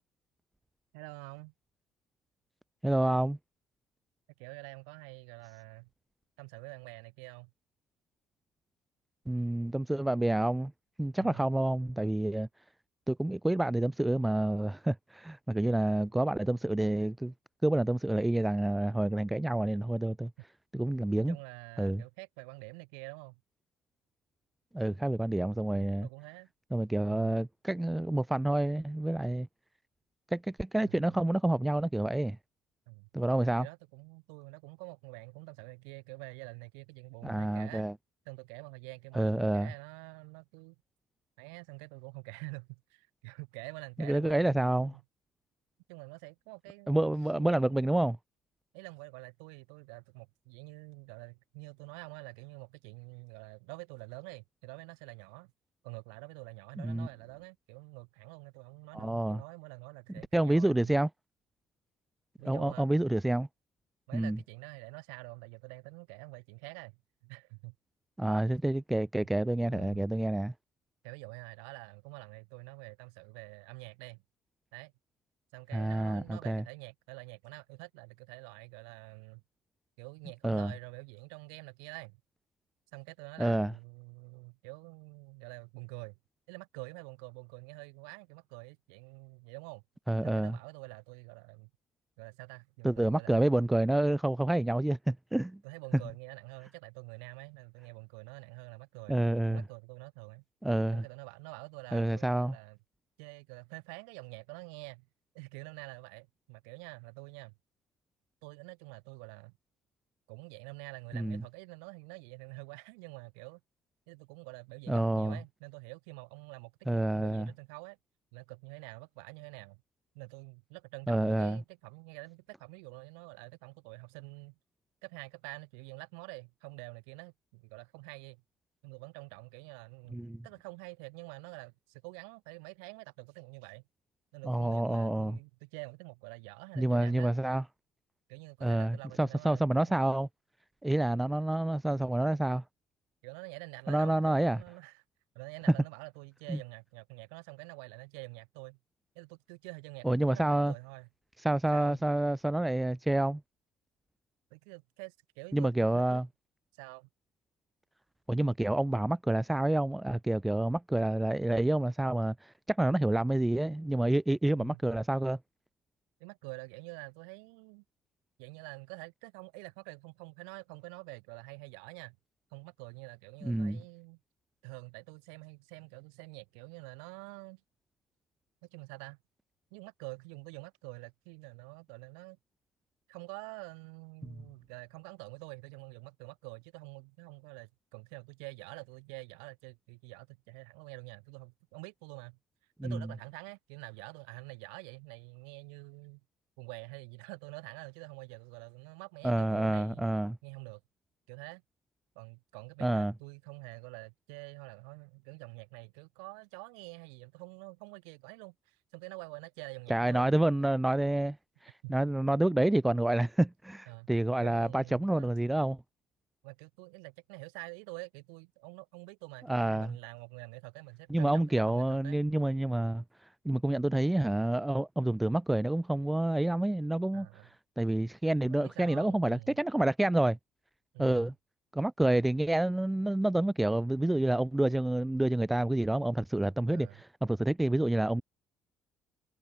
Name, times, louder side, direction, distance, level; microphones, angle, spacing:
voice 1, 0.9-1.5 4.4-5.9 6.4-7.5 11.2-11.5 21.2-23.4 25.7-26.5 30.8-31.1 32.9-33.1 33.6-37.9 38.3-40.8 41.4-45.0 45.9-48.1 48.7-55.5 55.8-61.0 62.4-62.9 64.1-67.0 67.2-67.7 69.7-70.1 71.0-74.2 74.7-74.9 75.5-79.4 80.0-82.2 82.9-86.2 86.5-89.8 90.2-91.7 92.2-93.4 95.6-99.2 99.5-100.4 100.9-102.8 103.2-105.1 105.3-107.5 108.4-109.5 110.3-113.6 114.1-118.0 118.3-119.8 120.1-124.6 125.0-128.4 128.8-133.8 134.3-137.3 138.3-140.0 143.2-145.0 145.4-148.8 149.2-151.1 151.7-152.0 154.5-156.2 156.8-157.1 164.6-164.8 166.2-167.8 168.4-172.2 172.5-174.2 174.6-177.6 178.7-179.2 179.7-182.4 183.1-192.4 192.8-196.2 196.6-200.0 200.4-200.8 201.3-201.6 202.2-210.3 211.8-211.9 213.9-214.1 214.4-215.3 216.4-222.2 227.1-227.5 228.5-229.6 230.9-231.3 236.7-237.0, right 40 dB or more, 85° right, 3.6 m, -47 dB
voice 2, 2.8-3.4 9.3-10.7 11.0-12.5 13.1-17.3 17.6-20.3 20.7-21.4 21.8-22.0 24.7-26.1 26.7-29.5 30.3-32.4 33.1-33.7 37.2-37.9 39.1-39.7 44.0-45.0 46.9-48.2 56.8-57.1 58.9-59.4 60.3-61.1 62.4-63.5 64.1-64.4 68.2-70.5 75.7-76.6 80.4-80.7 83.4-83.7 90.1-90.6 92.8-95.6 99.1-99.6 100.6-101.0 101.9-102.6 111.1-111.4 114.9-115.4 116.9-117.5 121.1-121.6 130.1-130.4 134.4-135.4 136.8-137.6 138.6-140.3 140.8-142.6 143.9-144.6 146.5-146.6 150.0-150.7 151.4-153.4 155.5-156.3 158.3-165.4 173.4-173.8 184.2-184.3 192.8-193.0 199.2-200.4 202.8-203.1 209.9-211.4 211.6-215.8 219.5-219.9 221.1-223.0 223.4-227.3 227.8-230.4 231.0-231.3 231.7-238.2, right 1 dB, 10° right, 0.4 m, -28 dB
supercardioid pair, 70°, 0 cm